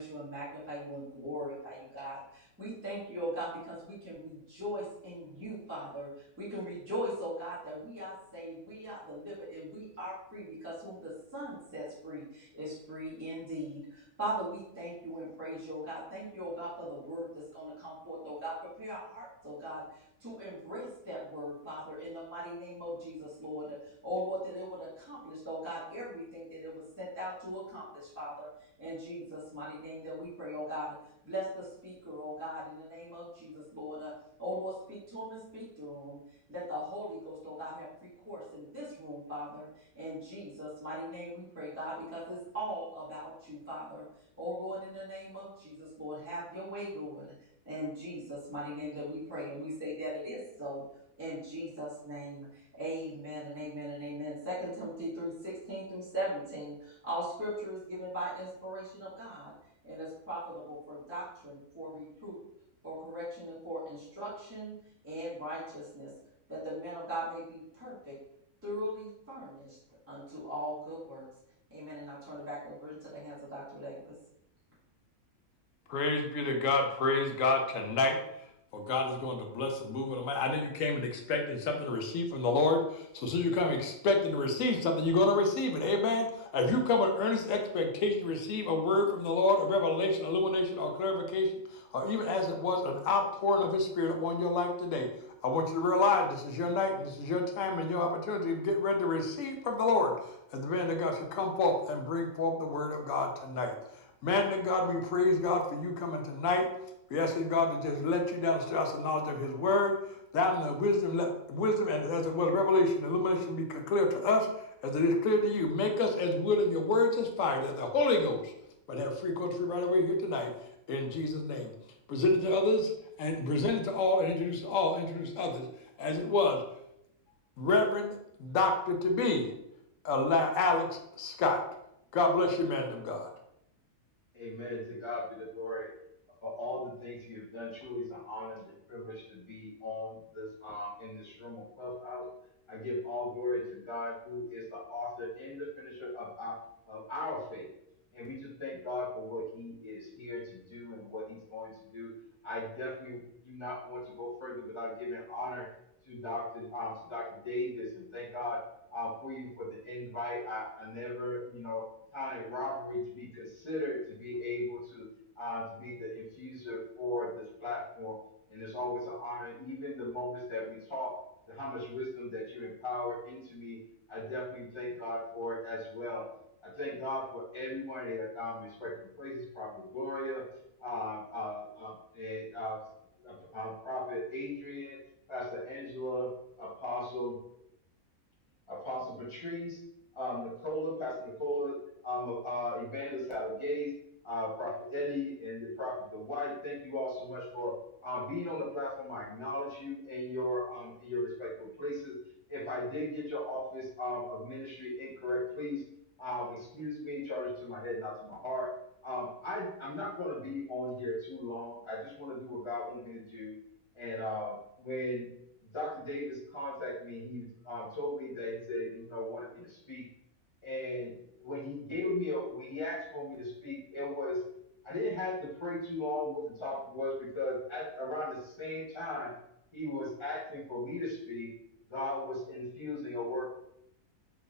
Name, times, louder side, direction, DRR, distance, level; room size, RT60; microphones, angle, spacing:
voice 1, 0.0-30.9 31.2-34.1 34.4-36.2 36.5-44.0 44.4-47.3 47.6-50.8 51.2-59.5 59.8-62.4 62.8-64.8 65.0-66.1 66.5-68.2 68.6-69.8 70.1-71.2 71.7-74.1, equal, 10° right, -10 dB, 1.1 m, -40 dB
voice 2, 75.9-78.5 78.7-95.1 95.4-106.7 107.1-118.5 118.9-121.7 122.1-122.9 123.2-125.7 126.0-126.6 127.6-129.5 130.0-131.6 132.1-133.3, left 2 dB, 70° left, 4 dB, 0.9 m, -29 dB
voice 3, 134.3-135.9 136.4-142.3 142.7-146.6 146.9-147.7 148.1-152.1 152.4-155.7 156.1-158.6 158.9-161.8 162.1-165.1 165.4-168.2 168.5-171.1 171.5-173.8 174.1-176.2 176.6-180.4 180.8-182.8 183.2-185.0 185.3-186.3 186.6-187.3 188.7-189.8 190.2-191.8 192.0-193.9 194.2-197.7 198.0-202.2 202.5-205.8 206.2-208.7 209.0-213.5 214.0-215.3 215.6-220.0 220.6-224.4 224.8-229.3 229.7-231.5 231.9-233.4, left 1 dB, 25° left, -5 dB, 0.6 m, -37 dB
3.5 x 2.9 x 2.5 m, 0.78 s
omnidirectional pair, 1.6 m